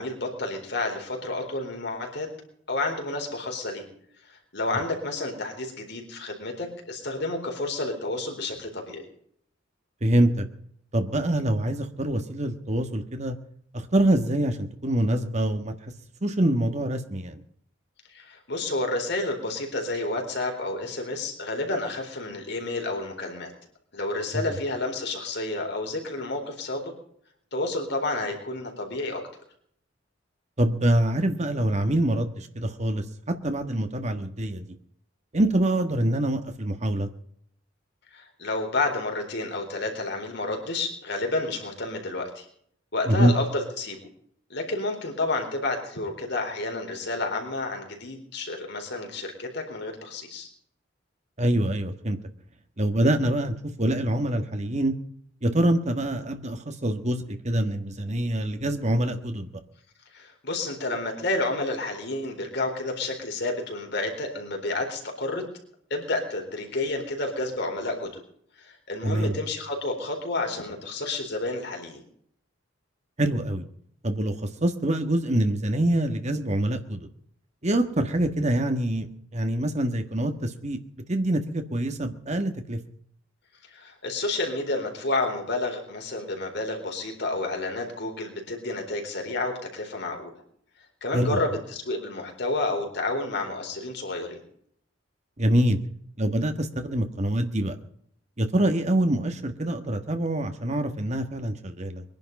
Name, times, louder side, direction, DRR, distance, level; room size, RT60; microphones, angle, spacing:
voice 1, 0.0-2.3 2.7-3.8 4.2-9.1 18.1-23.5 23.9-26.9 27.5-29.2 38.1-42.5 42.9-44.0 44.5-50.5 60.1-65.4 65.9-68.1 68.6-72.0 83.6-90.3 91.0-94.4, left 2 dB, 60° left, 2 dB, 4.1 m, -30 dB
voice 2, 10.0-10.5 10.9-13.3 13.7-15.8 16.2-17.4 24.3-24.4 30.6-34.6 35.3-37.1 43.1-43.3 51.4-52.2 52.8-54.9 55.4-59.5 69.0-69.3 73.2-73.6 74.0-74.3 74.6-77.1 77.6-80.8 81.1-82.8 91.1-91.4 95.4-95.8 96.2-97.8 98.4-102.0, right 1 dB, 35° right, 7 dB, 1.6 m, -25 dB
22.5 x 11.0 x 5.4 m, 0.66 s
head